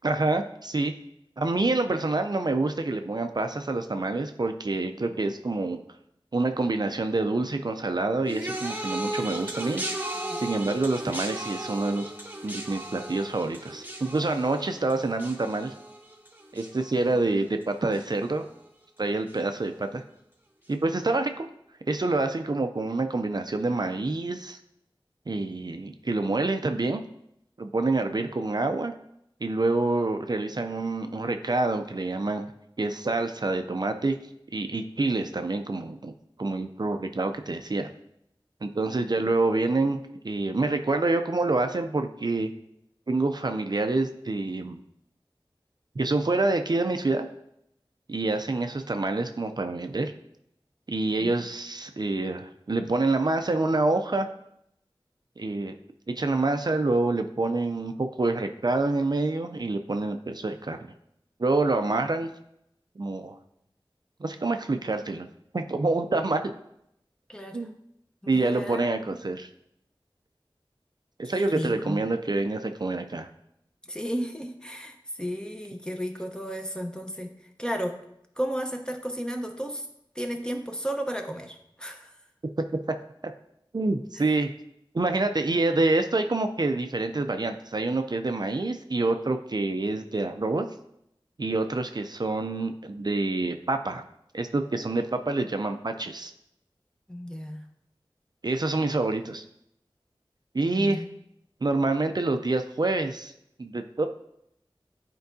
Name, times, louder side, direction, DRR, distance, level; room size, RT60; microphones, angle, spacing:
voice 1, 0.0-0.9 1.4-5.8 6.3-9.8 10.4-12.0 12.4-15.7 16.5-18.4 19.0-20.0 20.7-21.5 21.9-24.6 25.3-27.0 27.6-28.9 29.4-32.5 32.8-34.1 34.5-36.1 36.4-37.9 38.6-40.0 40.2-42.5 43.1-44.8 46.0-47.3 48.1-50.1 50.9-54.3 55.4-55.8 56.1-60.9 61.4-62.3 63.0-63.4 64.2-65.3 65.5-66.5 67.5-67.7 68.3-69.5 71.2-73.3 83.7-84.5 84.9-90.7 91.4-94.0 94.3-96.3 98.4-99.4 100.5-101.0 101.6-103.3 103.6-104.1, right 2 dB, 50° right, 6 dB, 0.4 m, -27 dB
sound 1, 8.3-17.6 17.9-18.4 19.3-19.4, right 1 dB, 20° right, 0.9 m, -36 dB
voice 2, 67.3-67.7 68.2-68.9 71.2-72.0 73.9-78.0 78.4-79.9 80.1-82.2 84.2-84.4 97.1-97.7 100.7-101.1, equal, 10° left, 4 dB, 0.9 m, -34 dB
10.5 x 4.5 x 2.7 m, 0.77 s
wide cardioid pair, 50°, 9 cm